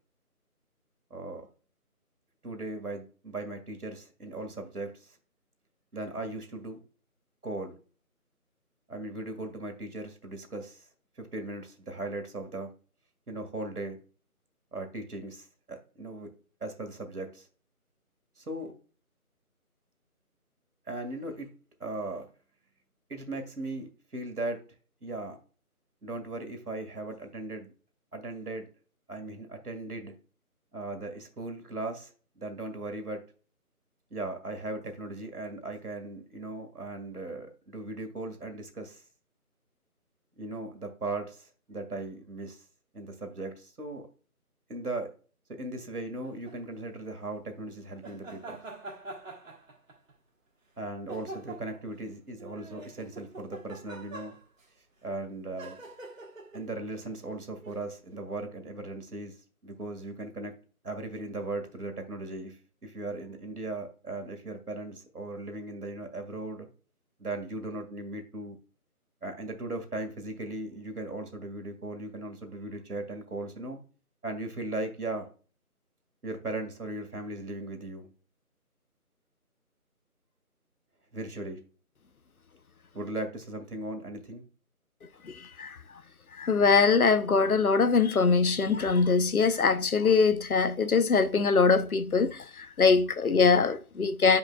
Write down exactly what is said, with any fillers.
uh, today by by my teachers in all subjects. Then I used to do call, I mean video call to my teachers to discuss fifteen minutes the highlights of the you know whole day uh, teachings, uh, you know as per the subjects. So and you know it uh, it makes me feel that, yeah, don't worry if I haven't attended attended I mean attended uh, the school class, then don't worry. But yeah, I have technology and I can you know and uh, do video calls and discuss you know the parts that I miss in the subjects. So in the so in this way, you know you can consider the how technology is helping the people. And also the connectivity is, is also essential for the personal, you know and uh, in the relations also for us in the work and emergencies, because you can connect everywhere in the world through the technology. If, if you are in India and if your parents or living in the you know abroad, then you do not need me to uh, in the two of time physically, you can also do video call, you can also do video chat and calls, you know and you feel like, yeah, your parents or your family is living with you virtually. Would you like to say something on anything? Well, I've got a lot of information from this. Yes, actually, it ha- it is helping a lot of people. Like, yeah, we can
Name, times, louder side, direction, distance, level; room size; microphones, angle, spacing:
voice 1, 1.1-1.5 2.4-5.2 5.9-6.8 7.4-7.8 8.9-10.9 11.2-12.7 13.3-14.0 14.7-16.3 16.6-17.5 18.4-18.7 20.9-21.5 21.8-22.3 23.1-24.6 25.0-25.4 26.0-27.7 28.1-28.7 29.1-30.1 30.7-33.2 34.1-39.0 40.4-42.6 42.9-44.0 44.7-45.1 45.6-48.6 50.8-54.3 55.0-55.8 56.5-59.4 59.6-60.5 60.8-66.7 67.2-68.6 69.2-73.8 74.2-75.3 76.2-78.1 81.1-81.6 82.9-84.4, right 2 dB, 75° right, 1.9 m, -38 dB
sound 1, 46.2-46.6 48.0-50.1 51.1-51.9 52.4-54.7 55.5-56.7 57.6-57.9, right 2 dB, 60° right, 1.4 m, -45 dB
voice 2, 85.3-85.8 86.4-94.4, left 5 dB, 70° left, 0.8 m, -23 dB
8.2 x 5.1 x 2.3 m
figure-of-eight pair, 165°, 45 cm